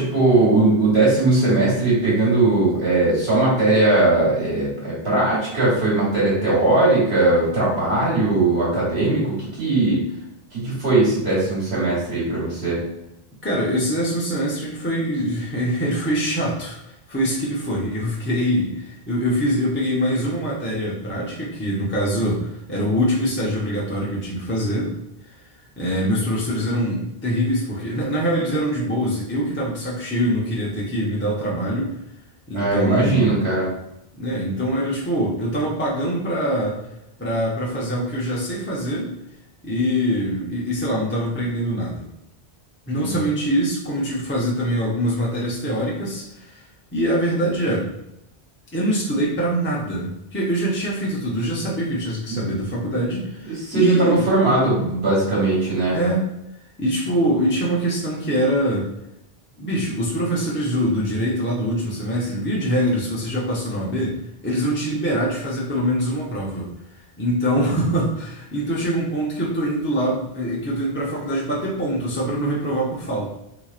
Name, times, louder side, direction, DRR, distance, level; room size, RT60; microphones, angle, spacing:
voice 1, 0.0-10.0 10.5-12.8 32.5-33.7 42.9-43.1 52.3-52.4 53.5-56.0, right 2 dB, 75° right, -6 dB, 1.6 m, -19 dB
voice 2, 13.4-24.9 25.3-25.4 25.8-31.9 32.5-33.3 34.1-36.7 37.2-39.1 39.6-42.1 42.9-46.6 46.9-47.9 48.7-54.3 55.9-56.2 56.8-58.9 59.6-64.2 64.4-66.7 67.2-73.3, equal, 15° left, -5 dB, 0.6 m, -23 dB
4.6 x 2.9 x 2.4 m, 0.83 s
omnidirectional pair, 1.0 m